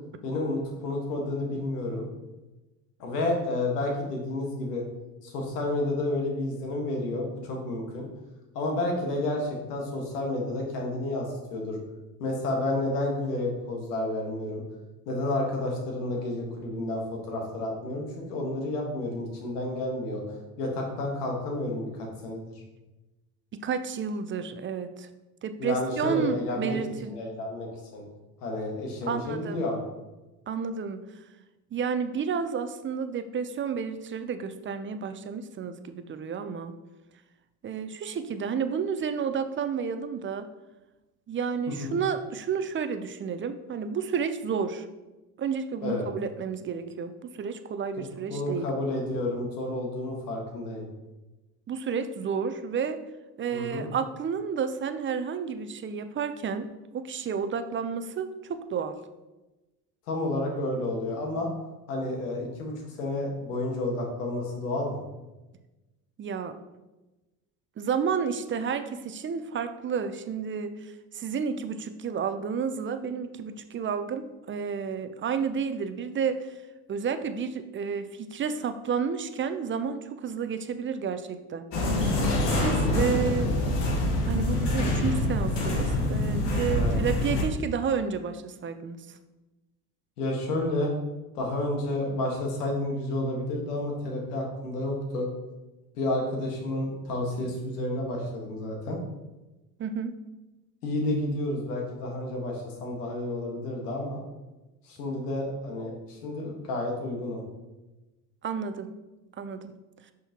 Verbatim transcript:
Beni unutup unutmadığını bilmiyorum. Ve e, belki dediğiniz gibi sosyal medyada öyle bir izlenim veriyor. Bu çok mümkün. Ama belki de gerçekten sosyal medyada kendini yansıtıyordur. Mesela ben neden gülerek pozlar vermiyorum? Neden arkadaşlarımla gece kulübünden fotoğraflar atmıyorum? Çünkü onları yapmıyorum, içinden gelmiyor. Yataktan kalkamıyorum birkaç senedir. Birkaç yıldır, evet. Yani şöyle Depresyon evlenmek için, belirti. evlenmek için. Hani eşim eşim biliyor. Anladım. Anladım. Yani biraz aslında depresyon belirtileri de göstermeye başlamışsınız gibi duruyor ama e, şu şekilde hani bunun üzerine odaklanmayalım da yani Hı hı. şuna şunu şöyle düşünelim. Hani bu süreç zor. Öncelikle bunu Evet. kabul etmemiz gerekiyor. Bu süreç kolay bir süreç Bunu değil. kabul ediyorum. Zor olduğunun farkındayım. Bu süreç zor ve Hı e, hı. aklının da sen herhangi bir şey yaparken o kişiye odaklanması çok doğal. Tam olarak öyle oluyor ama hani e, iki buçuk sene boyunca odaklanması doğal mı? Ya zaman işte herkes için farklı. Şimdi sizin iki buçuk yıl algınızla benim iki buçuk yıl algım e, aynı değildir. Bir de özellikle bir e, fikre saplanmışken zaman çok hızlı geçebilir gerçekten. Siz e, hani bu bizim üçüncü seansımız. E, bir de Evet. terapiye keşke daha önce başlasaydınız. Ya şöyle daha önce başlasaydım güzel olabilirdi ama terapi aklımda yoktu. Bir arkadaşımın tavsiyesi üzerine başladım zaten. Hı hı. İyi de gidiyoruz. Belki daha önce başlasam daha iyi olabilirdi ama şimdi de hani şimdi gayet uygunum. Anladım, anladım.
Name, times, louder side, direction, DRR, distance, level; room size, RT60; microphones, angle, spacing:
voice 1, 0.2-2.1 3.0-4.8 5.2-8.0 8.5-11.8 12.2-14.6 15.1-22.4 25.6-26.8 27.1-28.0 28.4-29.8 41.7-42.0 45.8-46.1 48.3-50.8 53.5-53.9 60.1-61.5 61.9-65.0 86.7-87.0 90.2-90.9 91.3-95.3 95.9-99.0 100.8-104.2 104.8-107.4, left 2 dB, 85° left, 1 dB, 1.6 m, -30 dB
voice 2, 23.5-25.1 25.4-27.1 29.1-29.7 30.5-31.0 31.7-36.7 37.6-40.5 41.3-44.9 45.4-48.7 51.7-53.0 53.4-59.0 66.2-66.6 67.8-76.5 76.9-81.7 82.0-82.2 82.5-83.6 84.3-89.0 99.8-100.2 108.4-108.9 109.4-109.7, right 6 dB, 25° right, 10 dB, 0.5 m, -31 dB
Automatic doors and carts at a supermarket., 81.7-87.4, left 1 dB, 65° left, 1.7 m, -25 dB
6.4 x 5.6 x 2.9 m, 1.1 s
hypercardioid pair, 80°, 45 cm